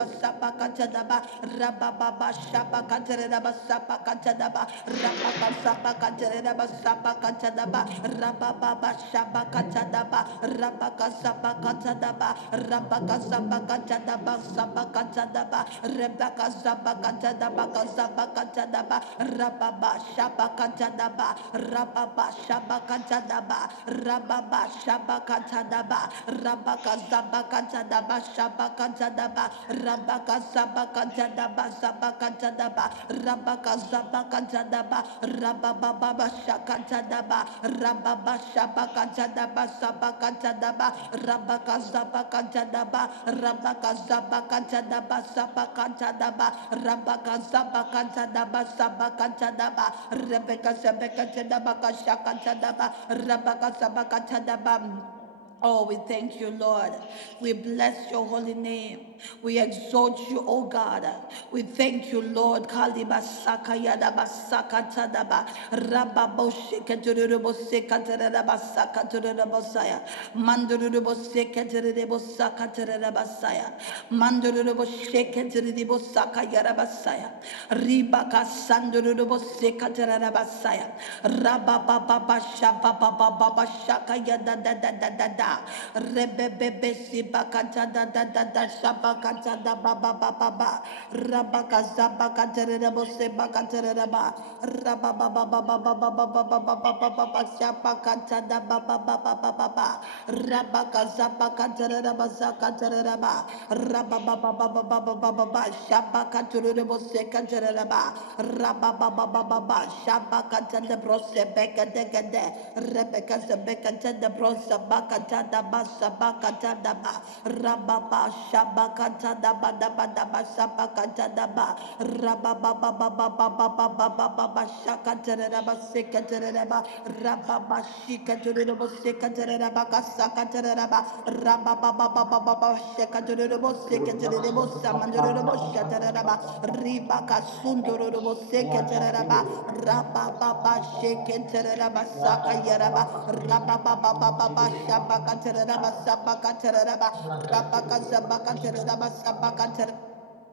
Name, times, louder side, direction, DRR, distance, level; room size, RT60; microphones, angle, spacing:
voice 1, 0.8-1.2 1.6-3.4 3.7-3.8 4.4-4.6 4.9-5.1 5.4-7.1 7.6-7.8 8.2-9.4 9.8-10.2 10.6-13.8 14.1-14.7 15.2-18.3 18.6-22.8 23.1-23.7 24.1-26.1 26.4-32.1 32.6-32.9 33.3-35.0 35.4-40.9 41.3-46.5 46.8-50.4 50.6-50.7 51.5-52.2 52.5-53.7 54.3-54.8 55.6-55.8 56.1-56.9 57.4-58.8 59.4-61.1 61.5-63.2 63.5-64.3 64.5-65.4 65.7-66.5 66.9-68.8 69.2-70.0 70.4-72.5 72.9-73.6 74.1-74.9 75.1-77.2 77.7-78.4 78.7-79.7 80.0-80.8 81.2-84.9 85.2-85.6 86.0-90.8 91.1-94.3 94.9-96.6 96.8-99.9 100.3-103.4 103.7-107.2 107.5-108.1 108.4-110.6 110.9-111.7 112.0-112.5 112.9-113.4 114.0-114.1 114.4-114.6 114.9-115.0 115.3-116.3 116.6-116.9 117.5-121.7 122.0-125.7 126.1-126.8 127.2-127.8 128.5-128.7 129.2-130.3 130.5-131.0 131.3-132.8 133.3-133.7 134.3-135.6 136.0-136.4 136.6-138.7 138.9-139.4 139.9-143.0 143.5-145.2 145.5-145.8 146.1-147.1 147.5-148.4 148.7-149.1 149.4-149.5, right 7 dB, 80° right, 14 dB, 0.3 m, -25 dB
voice 2, 2.3-3.0 4.8-5.7 6.2-6.3 6.7-6.8 7.2-7.3 7.6-8.1 8.4-9.0 9.3-9.8 11.2-14.6 14.9-15.2 16.9-17.8 18.8-18.9 20.2-20.5 21.2-21.7 22.5-23.1 24.0-24.2 25.4-25.9 26.7-26.9 27.4-27.5 28.0-28.1 29.6-30.0 31.0-31.2 32.7-32.9 33.7-34.0 34.5-34.8 35.2-35.7 36.5-37.4 38.8-39.0 39.9-40.0 40.9-41.3 41.7-41.8 42.8-42.9 43.2-43.4 44.6-44.7 45.4-45.7 47.8-48.0 50.3-50.4 51.1-51.2 52.3-52.5 55.2-55.3 57.0-57.3 58.9-59.0 63.3-63.4 64.8-64.9 73.8-74.0 75.2-75.3 77.6-77.7 79.5-79.6 83.7-83.9 86.8-86.9 88.3-88.4 89.4-89.6 93.7-93.9 95.4-95.5 97.1-97.3 100.1-100.2 100.6-100.7 102.5-102.8 104.0-104.3 105.4-105.7 107.5-107.6 109.4-109.9 111.3-111.4 113.5-113.6 115.9-116.1 116.4-116.5 117.7-117.8 120.1-120.2 121.5-121.7 124.8-124.9 125.5-125.7 126.0-126.6 127.1-127.3 127.5-127.9 128.2-129.5 129.8-130.1 130.8-130.9 131.1-131.8 132.1-132.3 132.9-134.0 134.5-134.6 137.3-137.4 137.8-138.0 138.5-138.7 139.4-139.5 139.9-140.2 141.4-142.0 144.4-144.5 145.7-145.9 146.4-146.5 147.8-148.2 149.0-149.1 149.4-149.8, left 2 dB, 60° left, -2 dB, 1.3 m, -42 dB
voice 3, 133.9-136.0 136.4-136.8 137.1-137.9 138.2-138.3 138.6-140.0 140.2-141.3 142.1-145.3 145.8-145.9 147.1-148.2 148.5-148.9 149.3-149.9, right 2 dB, 30° right, 4 dB, 0.7 m, -32 dB
20.0 x 6.9 x 2.7 m, 2.6 s
head